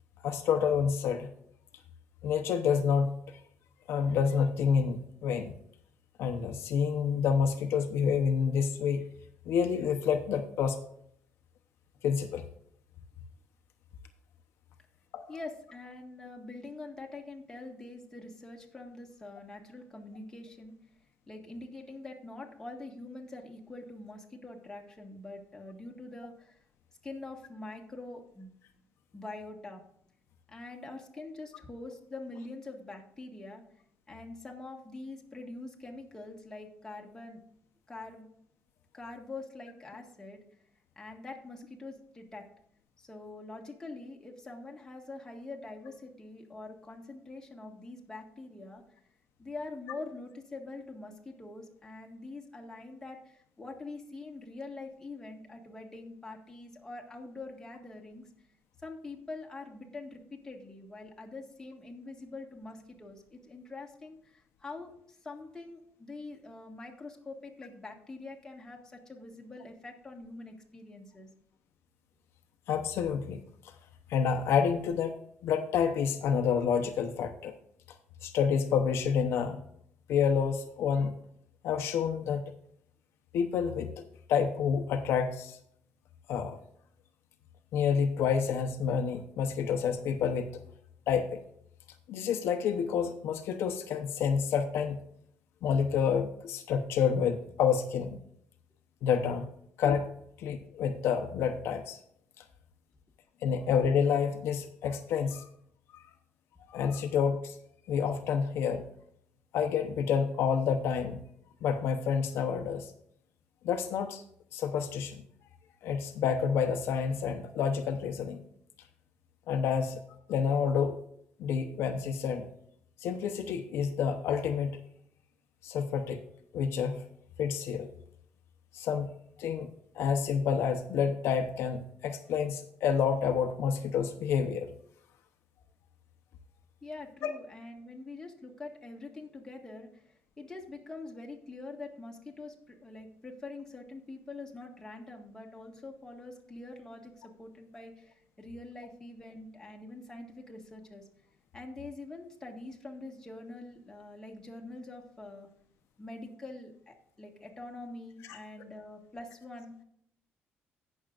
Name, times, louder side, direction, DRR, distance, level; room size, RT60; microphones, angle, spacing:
voice 1, 0.2-1.3 2.2-3.1 3.9-5.5 6.2-9.0 9.5-10.8 12.0-12.4 15.1-15.2 72.7-73.4 74.1-75.2 75.4-77.5 78.2-79.6 80.1-81.1 81.6-82.4 83.3-83.9 84.3-85.6 86.3-86.6 87.7-90.6 91.1-91.4 92.1-95.0 95.6-98.2 99.0-99.5 99.8-100.1 100.4-102.0 102.4-102.5 103.4-105.5 105.9-106.0 106.7-107.6 107.9-108.9 109.5-111.2 111.6-112.9 113.6-114.2 114.5-115.2 115.8-118.4 119.5-120.0 120.3-121.0 121.4-122.5 123.0-124.8 125.6-126.2 126.5-127.0 127.4-127.9 128.7-129.1 129.4-134.7 137.2-137.3 158.3-158.4, left 7 dB, 75° left, 5 dB, 0.8 m, -28 dB
voice 2, 15.3-20.8 21.3-26.6 27.0-28.5 29.1-29.8 30.5-33.6 34.1-37.4 37.9-38.3 38.9-40.4 41.0-42.5 43.0-48.8 49.4-58.2 58.8-71.3 136.8-140.0 140.4-151.1 151.5-155.5 156.0-159.7, left 2 dB, 15° left, 0 dB, 1.7 m, -45 dB
17.5 x 6.5 x 2.5 m, 0.70 s
cardioid pair, 140°, 4 cm